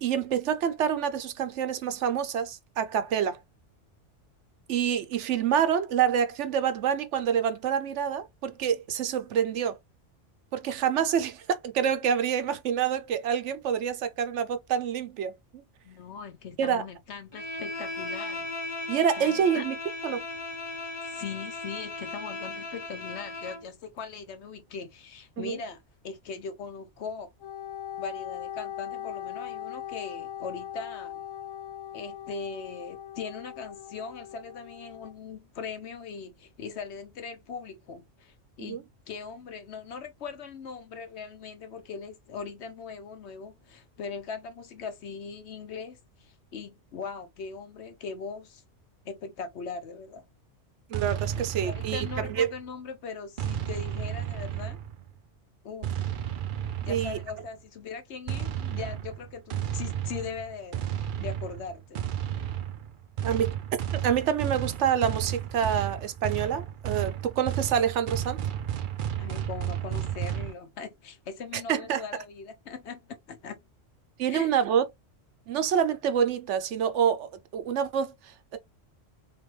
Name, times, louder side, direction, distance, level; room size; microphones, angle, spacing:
voice 1, 0.0-3.4 4.7-9.8 10.5-15.6 16.6-16.8 18.9-19.8 20.0-20.2 25.4-25.6 38.6-38.8 50.9-52.5 56.9-57.2 63.2-63.6 64.0-68.4 71.7-72.0 74.2-74.8 75.5-78.6, right 8 dB, 75° right, 1.0 m, -27 dB
voice 2, 15.8-18.5 19.2-19.6 21.1-27.3 28.0-31.2 31.9-48.6 49.0-50.3 51.6-54.8 55.6-56.1 56.8-62.0 69.2-73.6 74.3-74.5, left 5 dB, 65° left, 1.0 m, -40 dB
Bowed string instrument, 17.3-23.7, left 2 dB, 25° left, 0.6 m, -37 dB
Wind instrument woodwind instrument, 27.4-35.1, left 10 dB, 90° left, 1.0 m, -40 dB
sound 1, 50.9-52.7 53.4-55.1 55.8-57.5 58.3-70.5, right 10 dB, 55° right, 0.6 m, -33 dB
3.4 x 3.3 x 3.1 m
omnidirectional pair, 1.3 m